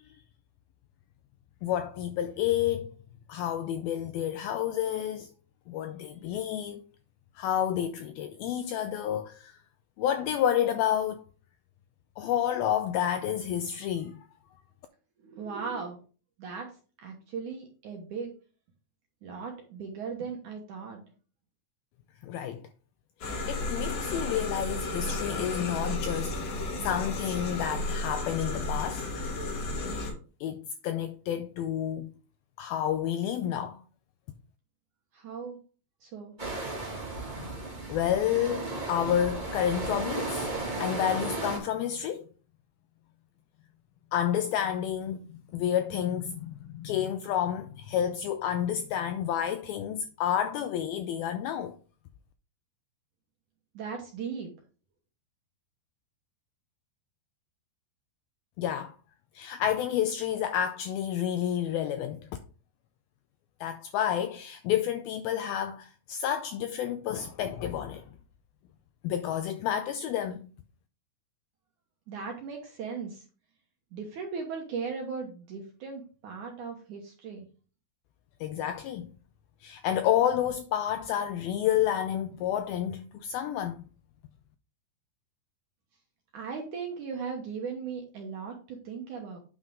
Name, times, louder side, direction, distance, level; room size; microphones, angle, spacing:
voice 1, 1.6-2.9 3.3-5.3 5.7-6.9 7.4-9.6 10.0-11.2 12.2-14.3 22.2-22.6 23.2-29.1 30.4-32.1 32.6-33.8 37.9-40.5 40.8-42.3 44.1-51.8 58.6-59.0 59.4-62.4 63.6-68.1 69.0-70.5 78.4-79.1 79.6-83.9, left 10 dB, 85° left, 2.1 m, -30 dB
voice 2, 15.2-16.0 16.4-16.7 17.0-18.3 19.2-21.0 35.1-35.6 36.0-36.4 53.7-54.5 72.1-73.2 73.9-77.5 86.3-89.4, right 5 dB, 70° right, 2.0 m, -37 dB
sound 1, 23.2-30.1, left 2 dB, 60° left, 3.6 m, -33 dB
sound 2, 36.4-41.6, right 2 dB, 20° right, 1.4 m, -34 dB
8.9 x 5.5 x 3.6 m
omnidirectional pair, 4.8 m